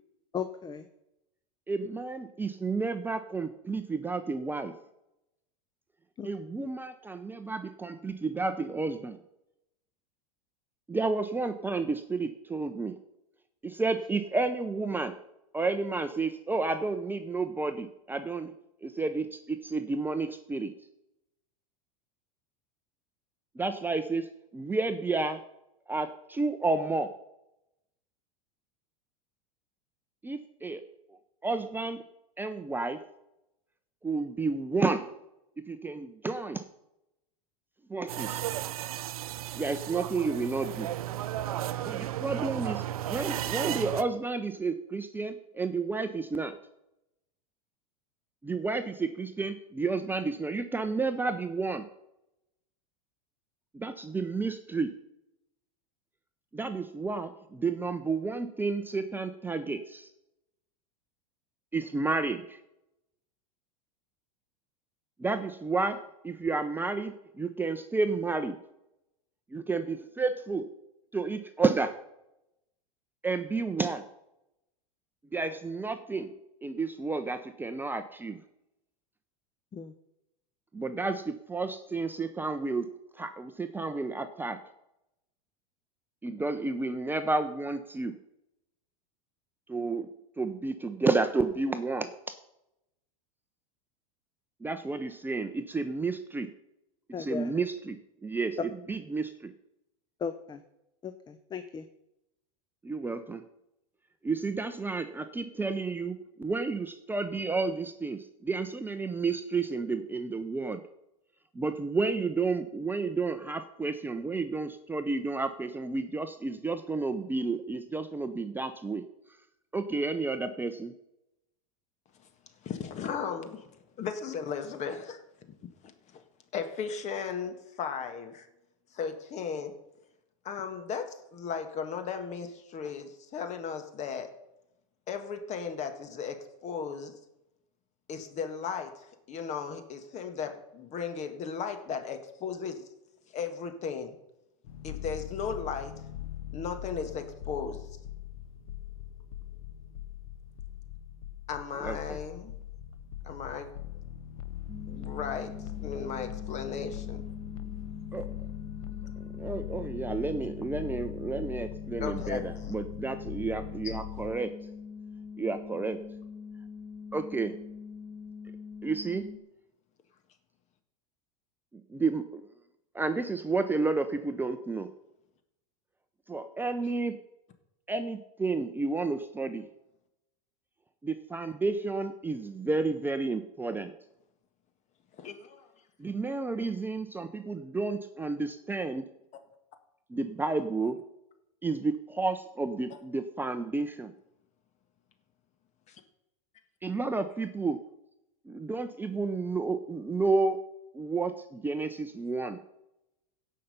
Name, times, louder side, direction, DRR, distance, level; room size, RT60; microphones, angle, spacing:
voice 1, 0.3-0.8 6.2-6.3 79.7-79.9 97.1-97.5 100.2-100.6 101.0-101.9, left 7 dB, 25° left, 10 dB, 0.7 m, -36 dB
voice 2, 1.7-4.8 6.2-9.2 10.9-13.0 13.6-15.2 15.5-18.5 18.8-20.7 23.6-25.4 25.9-27.1 30.2-30.8 31.4-32.0 32.4-33.0 34.0-35.1 35.7-36.6 37.9-38.4 39.5-40.9 41.8-46.6 48.4-51.8 53.7-54.9 56.5-60.1 61.7-62.6 65.2-66.0 66.2-68.6 69.5-70.7 71.1-72.0 73.2-74.0 75.3-76.3 76.6-78.4 80.7-82.9 83.1-84.6 86.2-88.2 89.7-90.1 90.4-92.4 94.6-96.5 97.2-99.5 102.8-103.4 104.2-110.8 111.5-119.0 119.7-121.0 151.8-152.2 158.1-158.3 159.4-164.5 165.4-166.0 167.1-167.6 168.8-169.3 171.9-172.5 172.9-174.9 176.3-177.2 177.9-179.7 181.0-183.9 186.0-189.1 190.1-191.0 191.6-194.1 196.8-197.8 198.5-200.6 200.9-202.6, right 3 dB, 10° right, 9 dB, 0.6 m, -31 dB
sound 1, 38.1-44.0, right 13 dB, 85° right, 0.6 m, -34 dB
voice 3, 122.6-123.7 124.0-125.2 125.8-126.2 126.5-128.5 128.9-129.7 130.4-134.3 135.1-137.1 138.1-142.9 143.3-144.2 144.8-146.0 146.5-147.9 151.5-152.6 153.2-153.7 154.9-155.5 155.8-157.2 162.0-162.7 163.8-164.0 185.2-185.7 195.9-196.0, left 6 dB, 40° left, 8 dB, 1.8 m, -36 dB
sound 2, 144.6-164.4, left 11 dB, 80° left, 0.9 m, -41 dB
sound 3, 154.7-169.4, left 5 dB, 40° right, 1.5 m, -44 dB
16.5 x 5.7 x 5.5 m, 0.88 s
hypercardioid pair, 105°, 18 cm